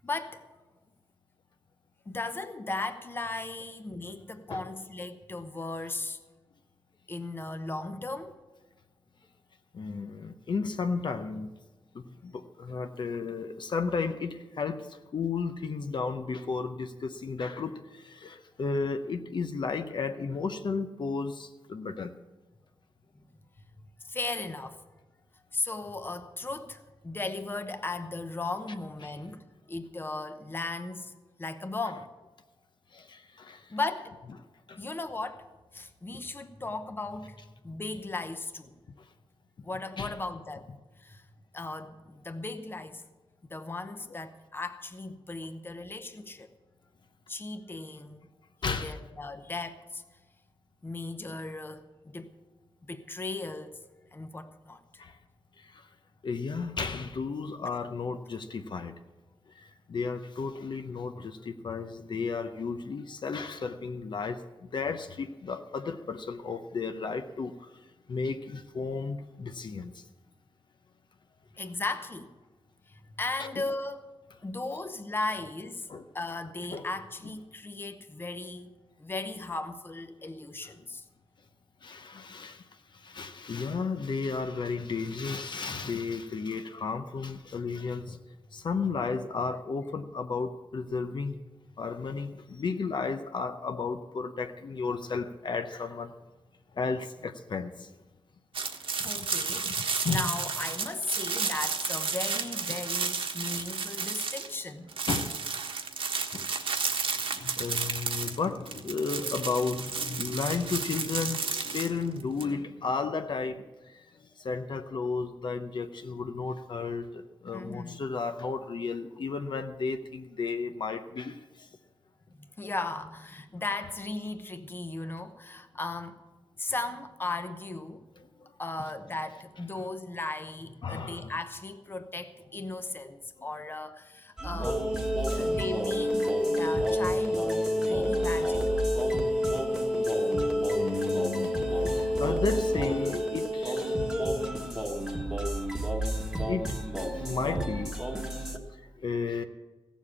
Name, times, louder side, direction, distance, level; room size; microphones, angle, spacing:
voice 1, 0.0-0.4 2.1-6.2 7.1-8.4 23.8-24.8 25.5-31.1 31.4-32.1 33.7-34.1 34.8-35.5 35.7-37.4 37.6-38.7 39.6-41.3 41.5-43.0 43.5-46.5 47.3-48.3 48.7-50.0 50.8-52.3 52.9-53.8 54.1-54.8 71.6-72.3 72.9-74.1 74.4-75.9 76.1-78.7 79.0-81.0 99.0-105.0 117.5-118.0 122.4-126.2 126.6-128.0 128.6-134.9 135.3-138.9, left 2 dB, 20° left, 0.8 m, -37 dB
voice 2, 9.7-11.5 11.9-22.1 29.0-29.2 32.9-33.8 34.7-34.8 39.0-39.1 40.0-40.1 48.6-49.0 55.0-55.2 55.6-55.9 56.2-58.9 59.5-67.7 68.1-70.1 73.4-73.5 74.7-74.8 75.9-76.1 76.7-76.9 80.6-80.7 81.8-88.2 88.5-91.4 91.8-96.1 96.7-97.9 99.2-99.3 99.6-99.7 100.0-100.3 102.7-102.8 105.1-105.4 106.3-114.1 114.4-121.7 128.4-128.5 130.8-131.3 135.3-135.4 138.2-138.4 139.9-140.2 140.6-144.1 145.1-145.4 146.1-146.7 147.1-148.0 148.7-149.4, left 4 dB, 50° left, 0.7 m, -34 dB
Plastic crumple, 98.5-104.6 104.9-112.4, right 5 dB, 65° right, 1.3 m, -32 dB
sound 1, 134.4-148.6, equal, 5° right, 1.3 m, -29 dB
16.5 x 7.2 x 8.5 m
wide cardioid pair, 175°, 10 cm